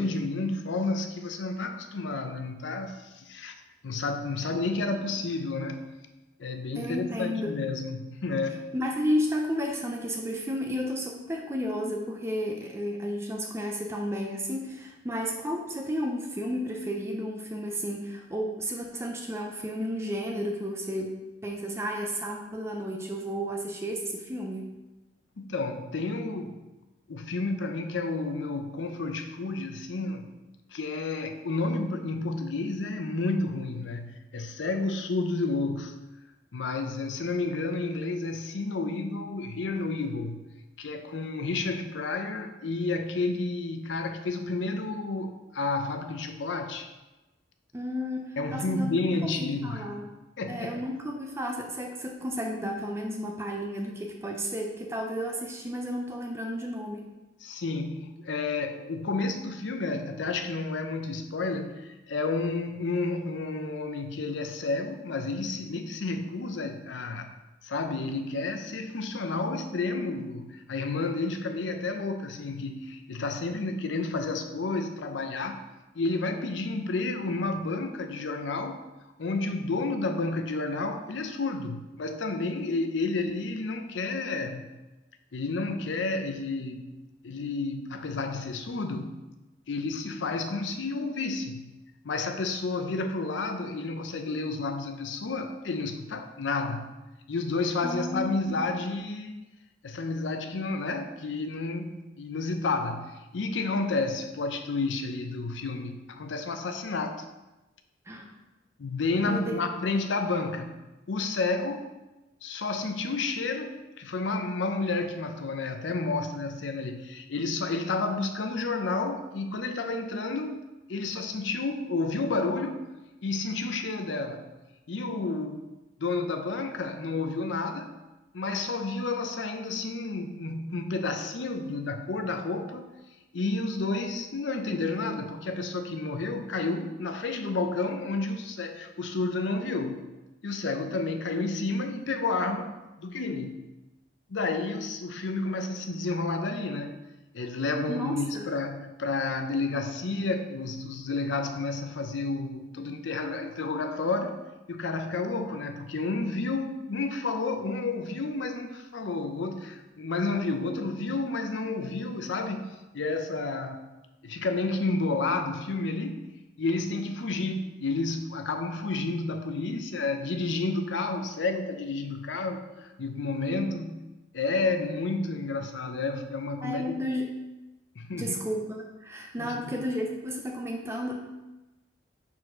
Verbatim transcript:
de mundo formas que você não está acostumado, né? não, tá, não, sabe, não sabe nem que era possível, né? É bem Eu interessante entendo. mesmo, né? Mas a gente está conversando aqui sobre filme e eu tô super curiosa porque eh, a gente não se conhece tão bem assim. Mas qual, você tem algum filme preferido, um filme assim, ou se você não tiver um filme, um gênero que você pensa assim, ah, é sábado à noite, eu vou assistir esse filme? Então, tem o, o filme pra mim que é o meu comfort food, assim, que é, o nome em português é muito ruim, né? É Cegos, Surdos e Loucos. Mas, se não me engano, em inglês é See No Evil, Hear No Evil, que é com Richard Pryor e aquele cara que fez o primeiro A Fábrica de Chocolate. Hum, É um nossa, filme eu bem nunca ouvi antigo. falar. É, eu nunca ouvi falar. Você, você consegue me dar pelo menos uma palhinha do que, que pode ser? Porque talvez eu assisti, mas eu não tô lembrando de nome. Sim, é, o começo do filme, é, até acho que não é muito spoiler, é um, um, um homem que ele é cego, mas ele se, meio que se recusa a, sabe, ele quer ser funcional ao extremo. A irmã dele fica meio até louca, assim, que ele tá sempre querendo fazer as coisas, trabalhar, e ele vai pedir emprego numa banca de jornal, onde o dono da banca de jornal, ele é surdo, mas também ele, ele ali, ele não quer, ele não quer, ele, ele, apesar de ser surdo, ele se faz como se ouvisse. Mas se a pessoa vira para o lado e ele não consegue ler os lábios da pessoa, ele não escuta nada. E os dois fazem essa amizade, essa amizade que não, né, que não, inusitada. E o que acontece? O plot twist aí do filme. Acontece um assassinato bem na, Meu Deus. na frente da banca. O cego só sentiu o cheiro, que foi uma, uma mulher que matou, né? Até mostra na cena ali. Ele só, ele estava buscando o jornal e quando ele estava entrando, ele só sentiu, ouviu o barulho e sentiu o cheiro dela. E o dono da banca não ouviu nada, mas só viu ela saindo assim, um, um pedacinho do- da cor da roupa, e os dois não entenderam nada, porque a pessoa que morreu caiu na frente do balcão onde o, ce- o surdo não viu. E o cego também caiu em cima e pegou a arma do crime. Daí o, o filme começa a se desenrolar dali, né? Eles levam isso Nossa, para para delegacia, os, os delegados começam a fazer o, todo o interroga- interrogatório e o cara fica louco, né? Porque um viu, um falou, um ouviu, mas não falou, o outro, mas não viu, o outro viu, mas não ouviu, sabe? E essa fica meio que embolado o filme ali e eles têm que fugir. E eles acabam fugindo da polícia, dirigindo o carro, o cego tá dirigindo o carro em algum momento. É muito engraçado, é, é uma é comédia. do, je- desculpa. Não, porque do jeito que você tá comentando,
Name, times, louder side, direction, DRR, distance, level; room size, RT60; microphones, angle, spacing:
voice 1, 0.0-3.6 3.8-5.9 6.4-8.6 25.4-26.6 27.1-30.3 30.7-35.9 36.5-40.4 40.8-46.9 48.4-49.9 50.4-50.8 57.4-67.3 67.6-75.6 75.9-78.8 79.2-84.7 85.3-86.9 87.2-89.2 89.7-91.7 92.0-96.9 97.3-99.4 99.8-107.3 108.8-110.8 111.1-111.9 112.4-120.6 120.9-122.8 123.2-124.5 124.9-125.7 126.0-127.9 128.3-132.9 133.3-140.0 140.4-142.7 143.0-143.6 144.3-147.0 147.3-154.4 154.7-163.8 164.2-166.2 166.6-174.0 174.3-177.0 178.0-178.4 179.4-179.8, left 3 dB, 75° left, 7 dB, 0.6 m, -31 dB
voice 2, 6.8-7.5 8.7-21.2 21.4-24.7 47.7-50.1 50.5-57.1 97.8-98.7 108.1-108.3 109.3-109.6 147.9-148.4 176.6-177.3 178.1-181.1, equal, 15° right, 2 dB, 0.5 m, -32 dB
4.6 x 4.2 x 4.9 m, 1.1 s
head